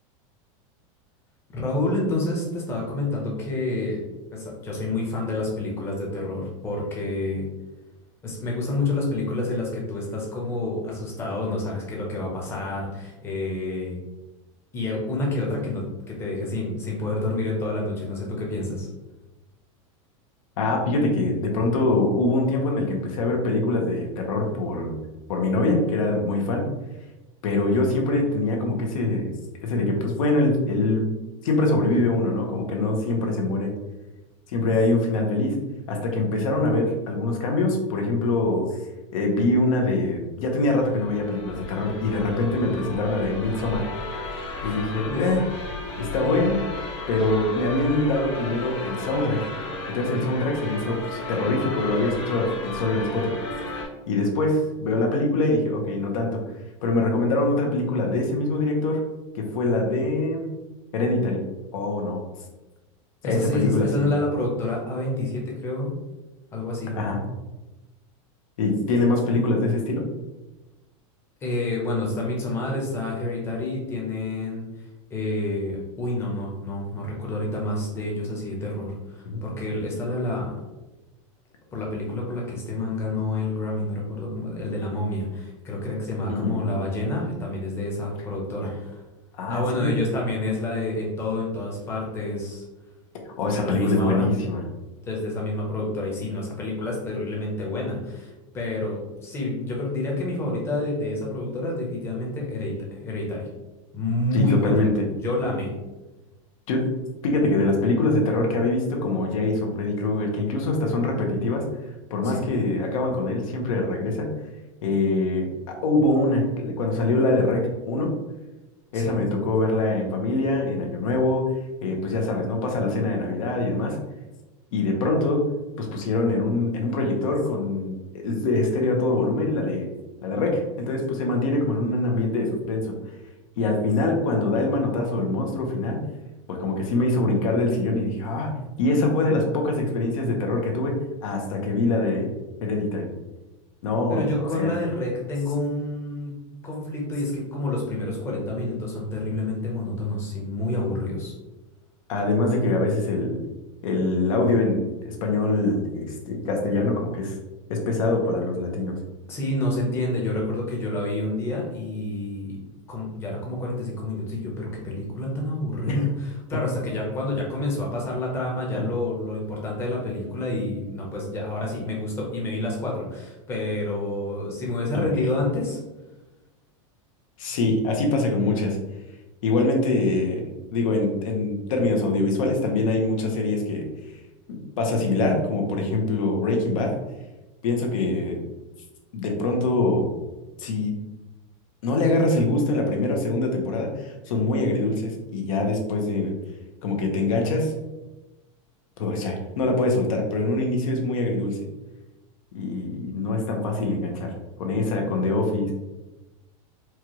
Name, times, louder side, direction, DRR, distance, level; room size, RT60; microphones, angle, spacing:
voice 1, 1.5-4.0 4.3-7.5 8.2-14.0 14.7-18.9 44.6-44.8 45.1-45.3 63.2-66.0 66.5-67.0 71.4-74.6 75.1-80.6 81.7-89.0 89.5-92.6 93.5-94.3 95.0-103.5 103.9-104.8 105.1-105.7 112.2-112.4 118.9-119.1 144.1-151.3 159.3-162.6 162.9-175.8, left 2 dB, 15° left, -2 dB, 0.7 m, -28 dB
voice 2, 20.6-25.0 25.3-26.7 27.4-29.3 29.6-31.1 31.4-33.7 34.5-35.6 35.9-38.7 39.1-43.9 44.6-45.4 46.0-46.6 47.1-49.5 49.9-53.3 54.1-56.4 56.8-59.0 59.3-60.4 60.9-61.4 61.7-62.2 63.2-64.1 67.0-67.2 68.6-70.0 79.2-79.4 86.3-86.8 89.4-89.9 93.4-94.6 104.3-105.1 106.7-106.9 107.2-111.6 112.1-114.3 114.8-118.1 118.9-121.4 121.8-124.0 124.7-125.4 125.8-129.9 130.2-133.0 133.6-136.0 136.5-138.5 138.8-140.9 141.2-142.3 142.6-143.1 143.8-144.7 152.1-153.4 153.8-157.3 157.7-158.9 165.9-166.0 174.9-175.3 177.4-178.8 179.4-180.4 180.7-183.8 184.5-186.9 187.6-188.4 189.1-190.1 190.6-191.0 191.8-196.3 196.8-197.7 199.0-201.6 202.5-204.3 204.6-205.7, left 2 dB, 80° left, 2 dB, 1.0 m, -24 dB
sound 1, 40.7-53.9, left 2 dB, 65° left, 1.2 m, -34 dB
4.5 x 2.4 x 3.0 m, 1.1 s
supercardioid pair, 175°, 17 cm